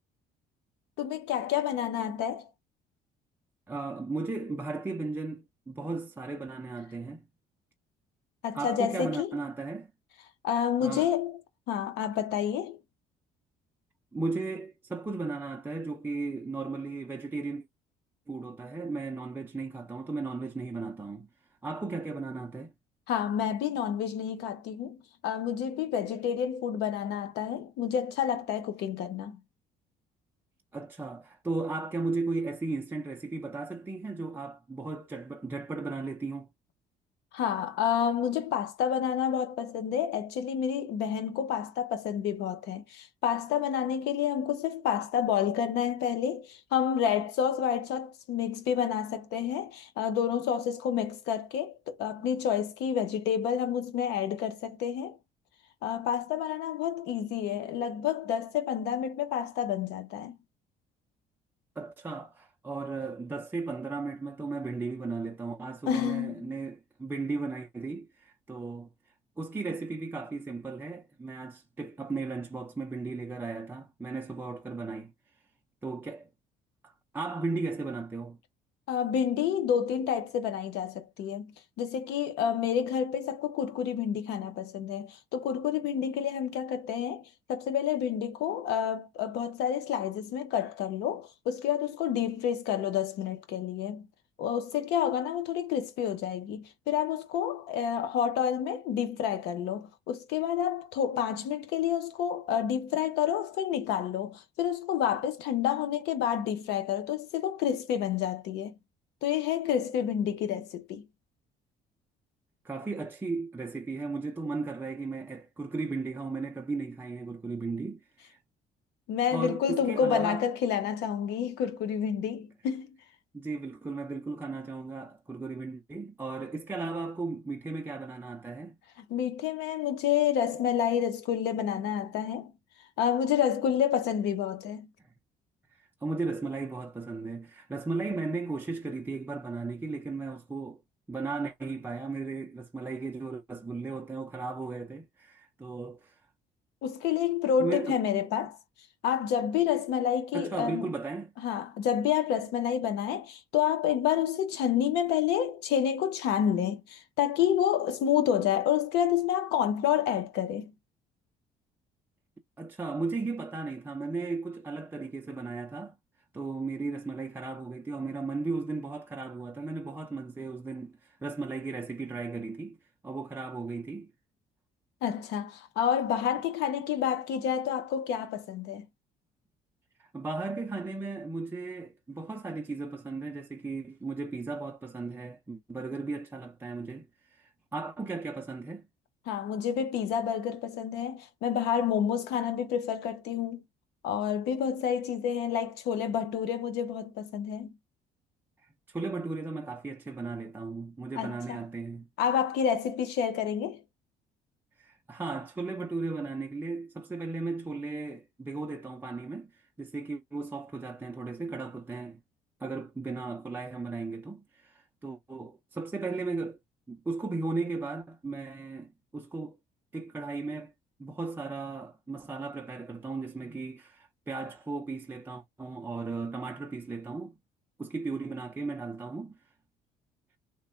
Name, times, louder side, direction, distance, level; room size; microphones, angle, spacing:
voice 1, 1.0-2.5 8.4-9.4 10.4-11.4 11.7-12.8 23.1-29.4 37.3-55.2 55.8-60.4 65.9-66.4 78.9-94.1 94.4-108.7 109.2-111.0 119.1-122.9 129.1-132.5 133.0-134.9 146.8-148.6 149.0-150.9 151.4-160.7 175.0-178.8 189.3-193.6 194.0-197.7 201.2-201.6 202.2-203.8, left 9 dB, 85° left, 0.9 m, -29 dB
voice 2, 3.7-7.2 8.5-9.9 10.8-11.1 14.1-17.6 18.3-21.3 21.6-22.7 30.7-36.5 61.8-68.9 69.4-75.1 75.8-76.3 76.8-78.4 112.6-118.4 119.3-120.4 123.3-128.8 135.8-140.8 141.1-146.1 147.6-148.0 150.3-151.3 162.6-166.0 166.3-172.8 173.0-174.1 180.0-188.9 198.9-202.1 204.8-212.2 212.6-216.6 216.9-219.6 219.9-220.7 221.0-227.3 227.8-229.4, right 3 dB, 10° right, 0.6 m, -36 dB
3.3 x 2.3 x 4.3 m
cardioid pair, 110°, 17 cm